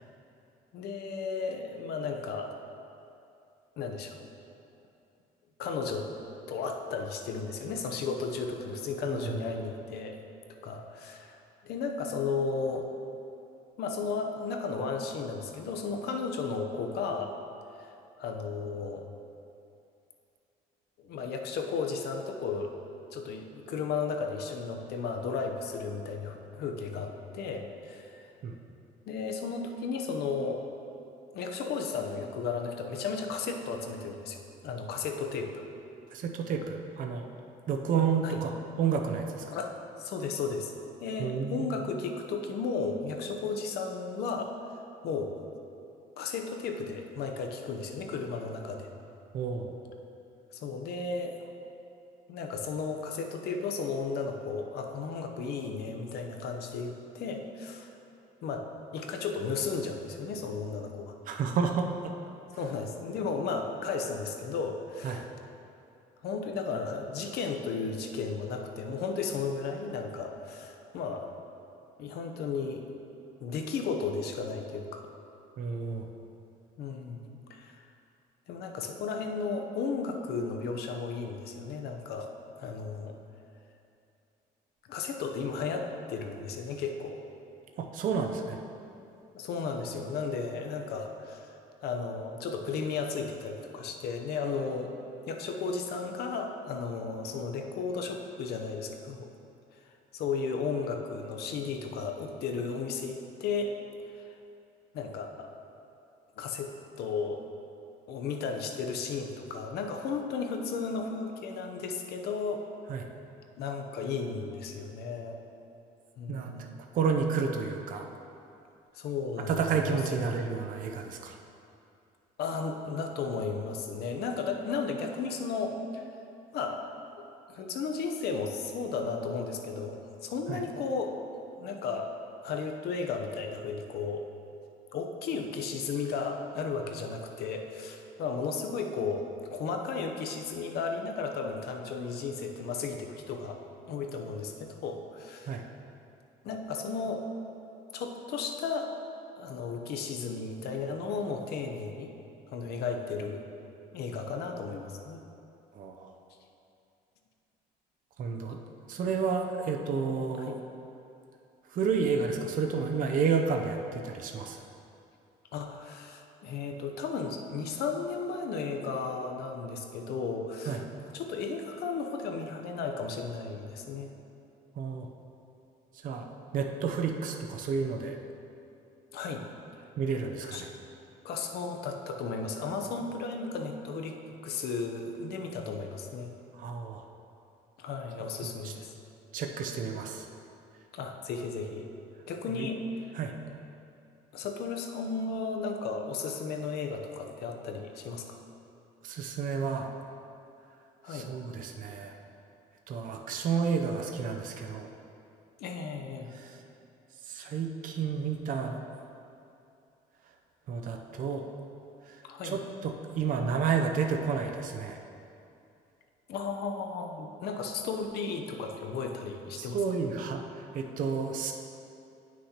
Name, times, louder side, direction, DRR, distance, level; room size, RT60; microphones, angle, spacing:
voice 1, 0.7-2.5 3.8-4.2 5.6-6.1 6.5-10.2 10.6-11.4 11.6-12.9 13.8-17.3 17.8-17.9 18.2-19.1 21.0-22.7 23.1-28.3 29.1-30.6 31.3-34.4 34.6-35.5 38.2-38.4 39.5-39.7 40.0-40.7 41.0-44.5 45.0-45.4 46.2-48.9 50.5-51.3 52.3-57.9 58.4-58.7 58.9-61.2 62.5-65.3 66.2-71.3 72.0-72.8 73.4-75.1 76.8-77.9 78.5-82.3 82.6-83.1 84.9-87.2 89.3-91.6 91.8-94.9 95.3-99.3 100.1-103.7 104.1-104.2 104.9-105.5 106.4-106.7 107.0-107.4 108.1-112.6 113.6-115.4 116.2-116.8 118.9-120.4 122.4-126.0 126.5-126.8 127.2-131.2 131.6-132.1 132.4-134.3 134.9-143.6 143.8-145.6 146.4-147.2 147.9-148.9 149.4-152.1 152.5-153.4 153.9-155.2 160.4-160.6 165.5-170.8 171.1-174.1 179.1-179.4 180.4-180.7 181.2-184.1 184.4-186.3 187.8-188.9 190.9-191.9 192.3-193.1 194.3-198.4 201.0-201.3 205.6-206.4 212.2-212.6 216.3-219.8, left 5 dB, 70° left, 4 dB, 0.7 m, -34 dB
voice 2, 9.1-9.4 28.4-28.5 36.1-37.3 37.7-39.5 41.2-41.8 49.3-49.8 61.3-62.1 65.0-65.2 75.6-76.1 87.8-88.6 112.9-113.1 116.3-116.6 116.9-118.1 119.5-121.4 130.5-130.6 145.5-145.6 155.7-156.1 158.2-158.6 158.9-160.6 161.7-164.6 170.7-170.8 174.8-175.1 176.0-176.3 176.5-178.2 180.0-180.7 186.6-187.0 188.6-188.7 189.3-190.3 192.5-192.7 193.1-193.3 199.0-199.9 201.1-202.2 202.9-204.9 206.3-206.6 207.3-208.8 210.7-211.5 212.1-212.2 212.4-215.0 219.6-221.5, right 5 dB, 55° right, 3 dB, 0.6 m, -31 dB
9.5 x 6.1 x 2.9 m, 2.7 s
cardioid pair, 110°, 17 cm